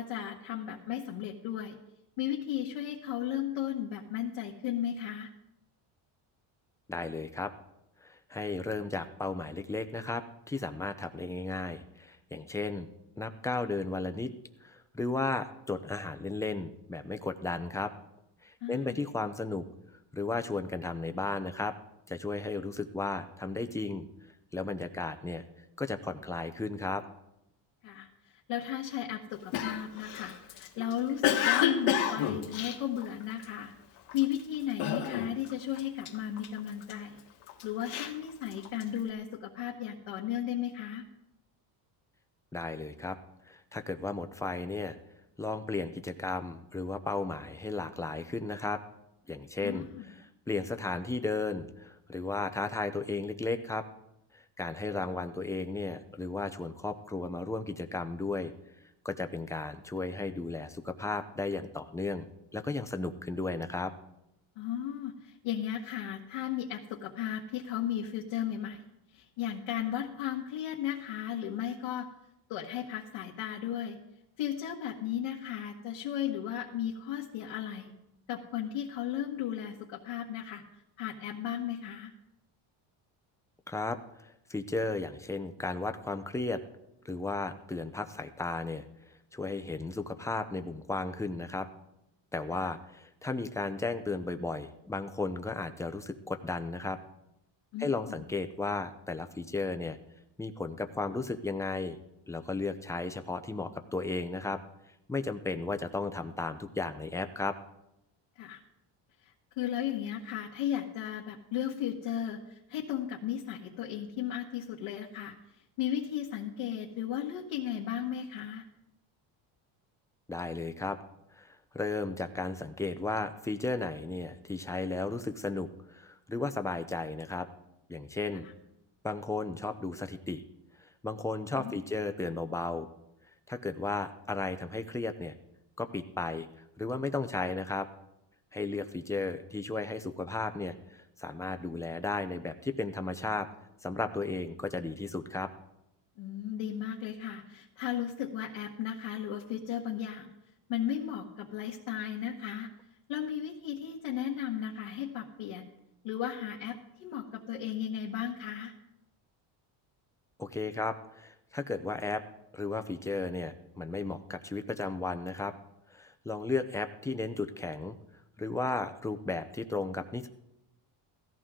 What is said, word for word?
จะทำแบบไม่สำเร็จด้วยมีวิธีช่วยให้เขาเริ่มต้นแบบมั่นใจขึ้นไหมคะได้เลยครับให้เริ่มจากเป้าหมายเล็กๆนะครับที่สามารถทำได้ง่ายๆอย่างเช่นนับก้าวเดินวันละนิดหรือว่าจดอาหารเล่นๆแบบไม่กดดันครับเน้นไปที่ความสนุกหรือว่าชวนกันทำในบ้านนะครับจะช่วยให้รู้สึกว่าทำได้จริงแล้วบรรยากาศเนี่ยก็จะผ่อนคลายขึ้นครับค่ะแล้วถ้าใช้แอปสุขภาพนะคะแล้วรู้สึกว่าหมดไฟแล้วก็เบื่อนะคะมีวิธีไหนไหมคะที่จะช่วยให้กลับมามีกำลังใจหรือว่าสร้างนิสัยการดูแลสุขภาพอย่างต่อเนื่องได้ไหมคะได้เลยครับถ้าเกิดว่าหมดไฟเนี่ยลองเปลี่ยนกิจกรรมหรือว่าเป้าหมายให้หลากหลายขึ้นนะครับอย่างเช่นเปลี่ยนสถานที่เดินหรือว่าท้าทายตัวเองเล็กๆครับการให้รางวัลตัวเองเนี่ยหรือว่าชวนครอบครัวมาร่วมกิจกรรมด้วยก็จะเป็นการช่วยให้ดูแลสุขภาพได้อย่างต่อเนื่องแล้วก็ยังสนุกขึ้นด้วยนะครับอ๋ออย่างนี้ค่ะถ้ามีแอปสุขภาพที่เขามีฟีเจอร์ใหม่ๆอย่างการวัดความเครียดนะคะหรือไม่ก็ตรวจให้พักสายตาด้วยฟีเจอร์แบบนี้นะคะจะช่วยหรือว่ามีข้อเสียอะไรกับคนที่เขาเริ่มดูแลสุขภาพนะคะผ่านแอปบ้างไหมคะครับฟีเจอร์อย่างเช่นการวัดความเครียดหรือว่าเตือนพักสายตาเนี่ยช่วยให้เห็นสุขภาพในมุมกว้างขึ้นนะครับแต่ว่าถ้ามีการแจ้งเตือนบ่อยๆบางคนก็อาจจะรู้สึกกดดันนะครับให้ลองสังเกตว่าแต่ละฟีเจอร์เนี่ยมีผลกับความรู้สึกยังไงแล้วก็เลือกใช้เฉพาะที่เหมาะกับตัวเองนะครับไม่จำเป็นว่าจะต้องทำตามทุกอย่างในแอปครับค่ะคือแล้วอย่างนี้ค่ะถ้าอยากจะแบบเลือกฟีเจอร์ให้ตรงกับนิสัยตัวเองที่มากที่สุดเลยอะค่ะมีวิธีสังเกตหรือว่าเลือกยังไงบ้างไหมคะได้เลยครับเริ่มจากการสังเกตว่าฟีเจอร์ไหนเนี่ยที่ใช้แล้วรู้สึกสนุกหรือว่าสบายใจนะครับอย่างเช่นบางคนชอบดูสถิติบางคนชอบฟีเจอร์เตือนเบาๆถ้าเกิดว่าอะไรทำให้เครียดเนี่ยก็ปิดไปหรือว่าไม่ต้องใช้นะครับให้เลือกฟีเจอร์ที่ช่วยให้สุขภาพเนี่ยสามารถดูแลได้ในแบบที่เป็นธรรมชาติสำหรับตัวเองก็จะดีที่สุดครับอืมดีมากเลยค่ะถ้ารู้สึกว่าแอปนะคะหรือว่าฟีเจอร์บางอย่างมันไม่เหมาะกับไลฟ์สไตล์นะคะเรามีวิธีที่จะแนะนำนะคะให้ปรับเปลี่ยนหรือว่าหาแอปที่เหมาะกับตัวเองยังไงบ้างคะโอเคครับถ้าเกิดว่าแอปหรือว่าฟีเจอร์เนี่ยมันไม่เหมาะกับชีวิตประจำวันนะครับลองเลือกแอปที่เน้นจุดแข็งหรือว่ารูปแบบที่ตรงกับนิสัย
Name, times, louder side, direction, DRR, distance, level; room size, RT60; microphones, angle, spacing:
voice 1, 0.0-1.8 2.2-5.3 18.6-19.0 27.8-33.7 34.1-37.2 37.6-41.0 49.6-50.1 64.6-68.9 69.1-72.1 72.5-74.0 74.4-77.9 78.3-80.6 81.0-82.1 92.5-92.7 97.7-98.2 108.4-108.6 109.2-118.7 128.3-128.5 131.6-131.8 146.2-150.3 150.7-152.7 153.1-155.7 156.0-158.7, left 10 dB, 90° left, -2 dB, 1.7 m, -35 dB
voice 2, 6.9-7.5 8.0-12.9 13.2-14.3 14.6-17.9 18.4-19.7 20.1-21.7 22.1-24.1 24.5-25.4 25.8-27.0 42.5-43.2 43.5-45.0 45.4-48.8 49.3-50.1 50.5-53.8 54.3-58.5 59.0-62.3 62.5-63.9 83.7-84.0 84.2-86.6 87.0-88.8 89.3-91.7 92.3-97.0 97.8-100.0 100.4-102.0 102.3-104.6 105.1-107.6 120.3-121.0 121.3-127.5 127.9-128.5 129.0-130.4 130.8-132.9 133.5-135.3 135.8-136.5 136.8-137.9 138.5-143.5 143.8-145.5 160.4-162.2 162.5-165.5 165.9-168.0 168.4-170.3, left 3 dB, 5° left, 8 dB, 0.5 m, -34 dB
Cough, 29.5-33.6 34.1-34.4 34.8-35.5 35.8-36.9 37.5-39.0, left 10 dB, 70° left, 1.5 m, -30 dB
17.0 x 14.0 x 3.7 m, 0.84 s
cardioid pair, 155°, 50 cm